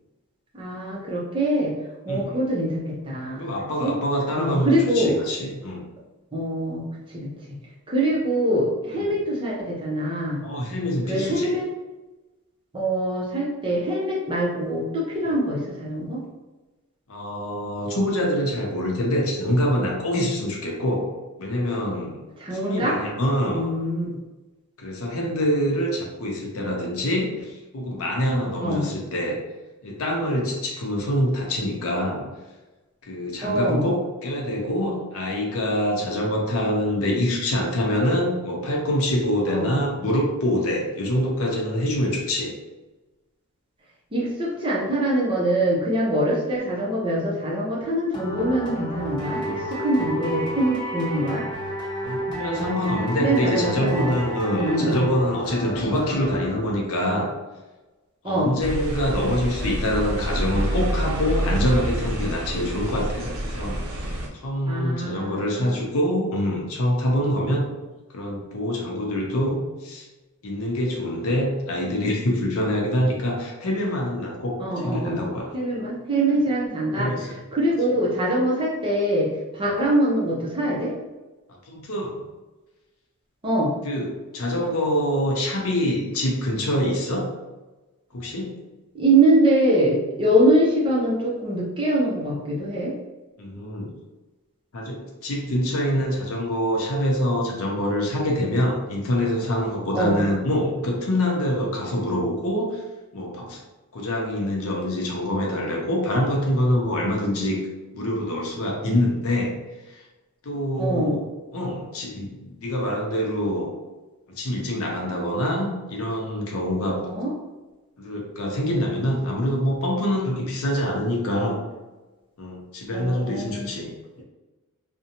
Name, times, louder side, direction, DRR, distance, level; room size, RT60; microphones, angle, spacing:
voice 1, 0.5-1.7 2.0-3.5 3.8-4.0 4.4-5.2 6.3-6.8 7.1-7.3 7.9-10.4 11.1-11.7 12.7-16.2 22.4-22.9 23.5-24.2 28.6-28.8 33.4-33.9 39.5-39.8 44.1-51.4 53.2-54.1 54.6-55.0 58.2-58.5 64.7-65.8 74.6-75.2 75.5-77.1 77.5-80.9 83.4-83.7 88.9-93.0 99.9-100.2 110.8-111.2 116.9-117.3 122.9-123.7, right 1 dB, 20° right, -4 dB, 0.5 m, -23 dB
voice 2, 2.1-2.4 3.4-5.8 9.0-9.2 10.4-11.5 15.3-15.4 17.1-21.1 21.4-22.2 22.6-23.7 24.8-29.4 29.8-32.3 33.0-42.5 52.0-57.3 58.2-63.8 64.3-67.7 68.1-70.1 70.4-75.9 77.0-77.4 79.7-79.9 81.7-82.2 83.8-87.3 88.1-88.6 93.4-93.9 94.7-102.8 103.1-103.6 103.9-107.6 107.9-109.6 109.9-110.0 110.4-111.3 111.5-113.7 114.3-117.0 118.0-121.6 122.4-123.9 124.2-124.3, equal, 65° left, -1 dB, 0.6 m, -25 dB
sound 1, 48.1-57.0, equal, 20° left, 1.1 m, -31 dB
sound 2, 58.6-64.3, right 1 dB, 65° right, 0.6 m, -27 dB
2.5 x 2.1 x 2.8 m, 1.1 s
head